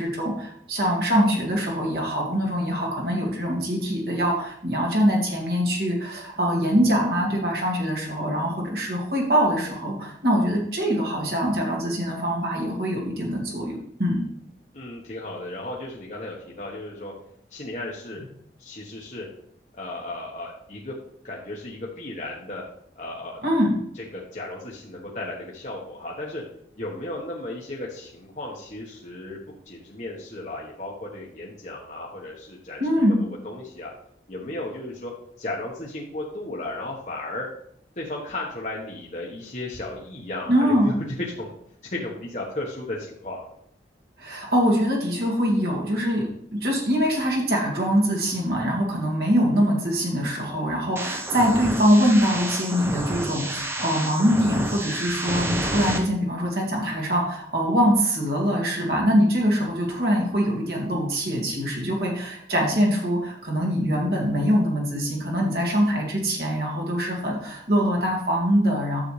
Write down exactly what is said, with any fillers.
这种像上学的时候也好，工作中也好，可能有这种集体的要你要站在前面去呃演讲啊，对吧？上学的时候，然后或者是汇报的时候，那我觉得这个好像假装自信的方法也会有一定的作用。嗯嗯，挺好的。然后就是你刚才有提到，就是说心理暗示其实是呃呃呃一个感觉是一个必然的呃呃嗯这个假装自信能够带来的一个效果哈。但是有没有那么一些个情况，其实不仅是面试啦，也包括这个演讲啊，或者是展示的某个嗯东西啊，有没有就是说假装自信过度了，然后反而对方看出来你的一些小异样啊，有没有嗯。这种这种比较特殊的情况？哦，我觉得的确会有，就是就是因为是他是假装自信嘛，然后可能没有那么自信的时候，然后在对方问到一些你的这种呃盲点，或者是说你突然之间，比方说在讲台上呃忘词了，是吧？那你这个时候就突然会有一点露怯，其实就会展现出可能你原本没有那么自信，可能你在上台之前，然后都是很落落大方的，然后。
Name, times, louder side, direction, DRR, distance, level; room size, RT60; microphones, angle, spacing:
voice 1, 0.0-14.3 23.4-23.7 32.8-33.2 40.5-40.9 44.2-46.3 46.5-69.0, equal, 60° right, -2 dB, 2.3 m, -23 dB
voice 2, 14.7-17.1 17.5-18.2 18.6-19.3 19.7-21.0 21.2-22.6 22.9-23.4 24.1-26.4 26.8-29.4 29.7-33.2 33.4-33.9 34.3-37.5 38.0-40.9 41.2-41.5 41.8-43.5, left 2 dB, 40° left, -3 dB, 1.3 m, -35 dB
sound 1, 51.0-56.0, right 1 dB, 15° right, 0.8 m, -30 dB
9.8 x 7.5 x 3.3 m, 0.69 s
head